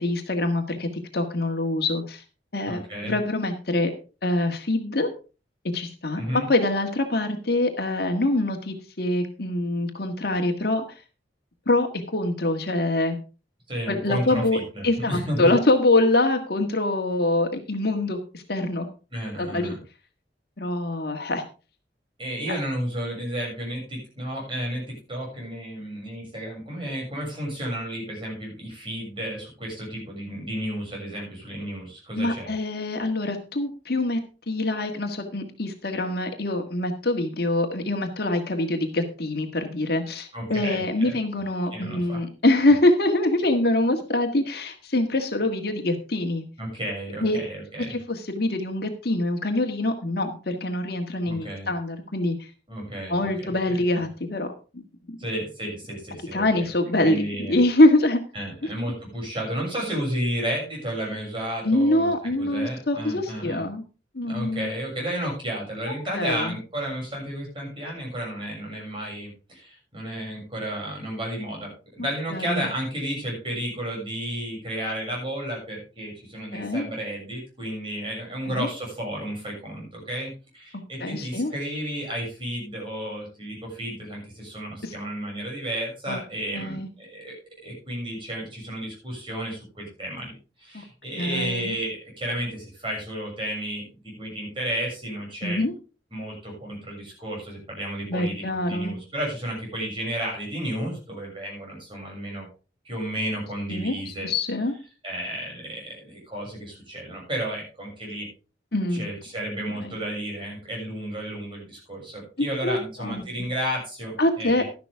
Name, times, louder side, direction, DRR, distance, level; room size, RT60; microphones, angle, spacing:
voice 1, 0.0-2.2 2.5-3.9 4.2-5.1 5.6-10.8 11.6-13.1 13.9-18.9 19.4-19.7 20.6-21.4 32.1-34.2 34.5-46.4 47.2-47.4 47.9-52.5 53.1-54.5 54.7-54.8 55.1-55.2 56.3-58.2 61.6-63.8 64.1-64.7 66.1-66.5 72.0-72.7 76.5-76.9 78.5-78.7 81.0-81.5 84.8-84.9 86.1-86.2 86.5-86.9 90.7-90.8 91.2-91.7 95.4-95.7 98.1-99.0 103.7-104.7 108.7-109.0 109.7-109.9 112.4-113.5 114.2-114.6, left 2 dB, 60° left, 5 dB, 1.7 m, -24 dB
voice 2, 2.6-3.2 6.2-6.5 13.7-15.5 19.1-19.8 22.2-32.5 40.3-41.2 41.7-42.2 46.6-48.0 51.3-51.7 52.7-53.8 55.2-56.7 57.0-57.6 58.3-62.1 62.4-63.6 64.3-87.4 87.6-95.6 96.1-102.5 102.8-104.3 105.0-108.3 108.9-114.6, right 1 dB, 30° right, -1 dB, 6.9 m, -32 dB
12.0 x 11.0 x 3.5 m, 0.33 s
head